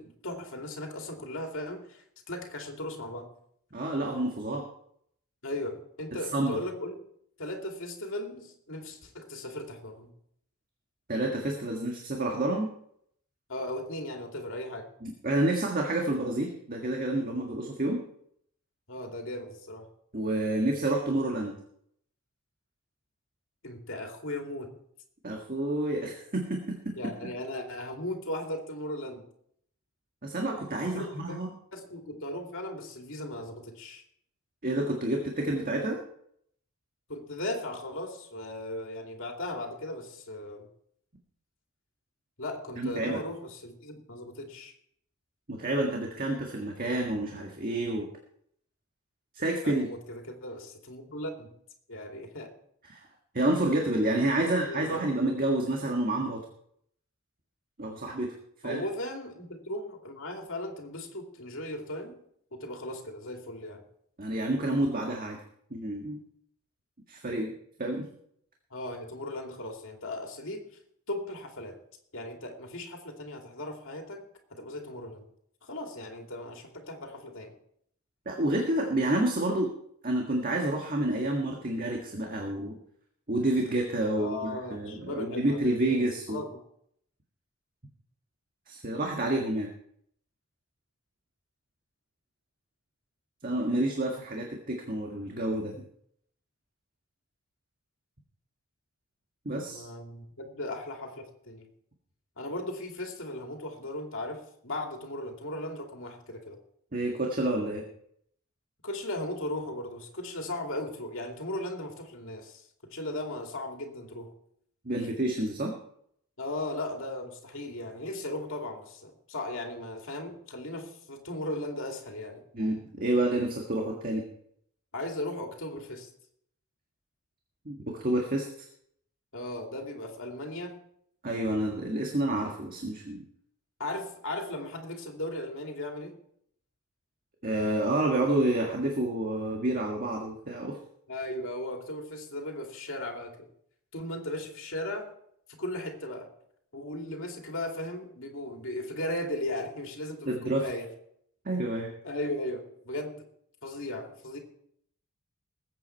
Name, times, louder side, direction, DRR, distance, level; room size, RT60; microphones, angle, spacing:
voice 1, 0.0-3.3 5.4-7.0 7.4-10.1 13.5-14.9 18.9-19.9 23.6-24.7 26.9-29.3 30.7-31.4 31.7-34.0 37.1-40.7 42.4-44.7 49.6-51.6 51.9-52.5 54.4-55.1 58.6-62.2 62.5-63.8 68.7-70.7 71.1-71.8 72.1-75.3 75.6-77.6 84.2-86.6 99.7-101.7 102.4-106.6 108.8-114.3 116.4-122.5 124.9-126.1 129.3-130.8 133.8-136.1 141.1-143.5 143.9-145.1 145.5-146.3 146.7-150.9 152.0-153.2 153.6-154.4, left 1 dB, 60° left, 2 dB, 2.6 m, -37 dB
voice 2, 3.7-4.6 6.3-6.6 11.1-12.7 15.0-18.0 20.1-21.6 25.2-27.0 30.2-31.5 34.6-36.0 42.8-43.2 45.5-48.1 49.3-49.9 52.9-53.0 53.3-56.4 57.8-58.3 58.6-58.8 64.2-65.4 65.7-66.2 67.1-67.5 67.8-68.1 78.3-79.7 80.0-82.8 83.3-86.4 88.7-89.7 93.4-95.8 99.5-99.9 106.9-107.8 114.9-115.7 122.5-124.2 127.7-128.7 131.2-133.2 137.4-140.8 150.3-150.6 151.5-151.9, right 1 dB, 40° right, 1 dB, 1.7 m, -29 dB
20.5 x 8.5 x 4.5 m, 0.69 s
head